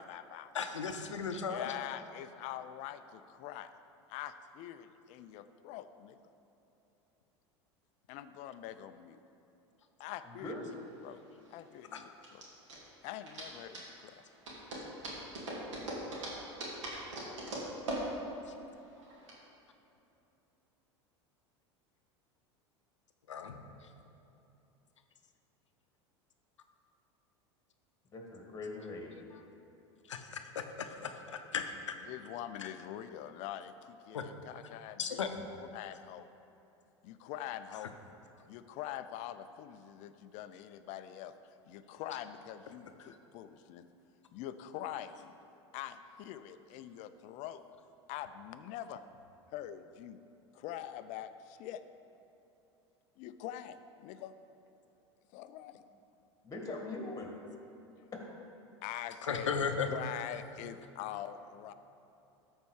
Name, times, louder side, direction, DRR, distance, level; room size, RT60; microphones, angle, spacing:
voice 1, 0.0-0.5 1.5-3.7 4.1-6.2 8.1-9.2 10.0-10.7 11.0-11.2 11.5-12.4 13.0-14.2 32.1-35.2 35.7-36.3 37.0-37.9 38.5-43.9 44.3-45.3 45.7-47.6 48.1-49.0 49.5-50.2 50.5-51.8 53.2-54.3 55.3-55.8 58.8-61.7, left 11 dB, 50° left, 11 dB, 0.5 m, -44 dB
voice 2, 0.5-1.7 11.9-12.0 18.5-18.6 23.3-23.9 30.1-32.0 34.1-34.2 35.0-35.4 59.2-59.9, left 6 dB, 90° left, 6 dB, 0.7 m, -36 dB
sound 1, 10.4-19.3, right 1 dB, 85° right, 2.2 m, -42 dB
voice 3, 28.1-29.2 56.4-57.3, left 2 dB, 25° left, 1 dB, 2.0 m, -41 dB
13.5 x 4.5 x 4.8 m, 2.9 s
hypercardioid pair, 90°, 15 cm